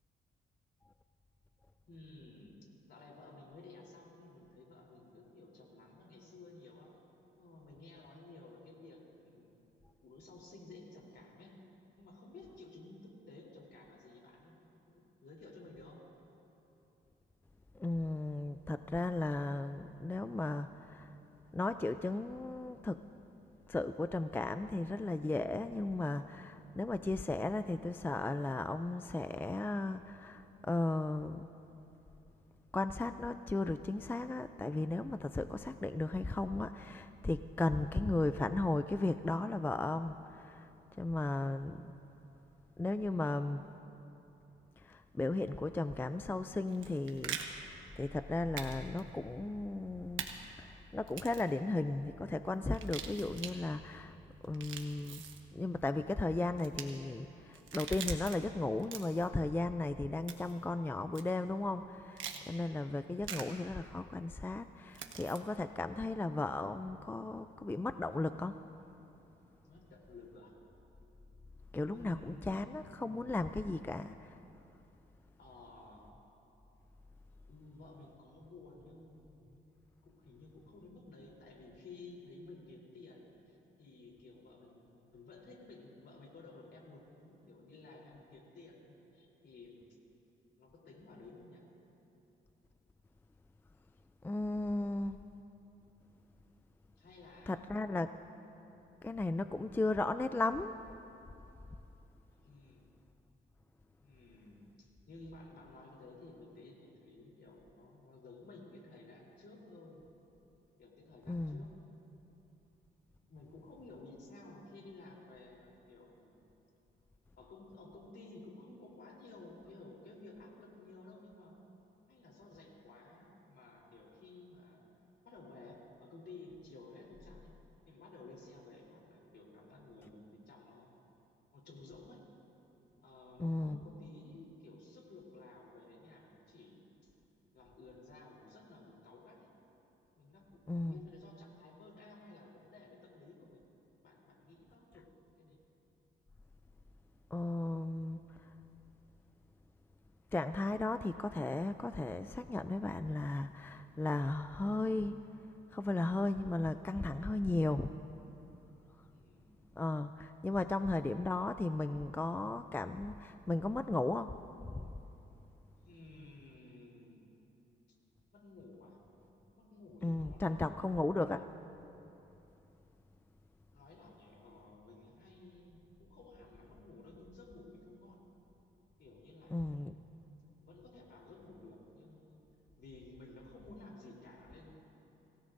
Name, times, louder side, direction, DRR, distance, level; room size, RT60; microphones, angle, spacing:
voice 1, 1.9-2.6 2.9-6.9 7.4-9.6 10.0-11.6 12.0-16.0 43.1-43.7 62.3-62.7 69.6-70.5 71.9-72.6 75.4-76.1 77.4-79.6 80.0-90.0 90.6-91.6 97.0-97.7 102.4-102.9 104.0-110.1 110.8-112.2 113.3-116.4 117.4-121.6 122.1-124.8 125.2-127.5 127.9-130.9 131.5-132.2 133.0-137.1 137.5-139.5 140.2-143.6 144.0-145.6 159.0-159.6 165.8-167.2 167.9-168.0 168.3-169.0 169.5-170.7 173.7-178.2 179.0-179.7 180.6-182.4 182.8-184.9, left 2 dB, 60° left, -1 dB, 3.7 m, -55 dB
voice 2, 17.7-21.2 21.5-23.0 23.7-31.5 32.7-41.9 42.8-43.7 44.8-50.3 50.6-54.2 54.4-55.2 55.5-68.6 71.7-74.4 94.2-95.2 97.5-98.2 99.0-100.8 111.3-111.7 133.4-133.9 140.7-141.1 147.3-148.5 150.3-155.2 155.7-157.9 159.0-159.1 159.8-164.4 164.6-164.9 170.0-171.6 179.5-180.0, left 2 dB, 10° left, 11 dB, 0.3 m, -35 dB
sound 1, 46.7-47.5 48.6-48.7 49.0-49.1 50.2-50.3 51.1-51.5 52.7-53.5 54.4-55.4 56.6-56.8 57.5-58.4 58.8-59.3 60.3-60.6 61.1-61.2 62.2-62.4 63.2-63.4 64.9-65.4, right 8 dB, 75° right, 1.3 m, -42 dB
25.5 x 16.5 x 2.6 m, 3.0 s
cardioid pair, 90°, 20 cm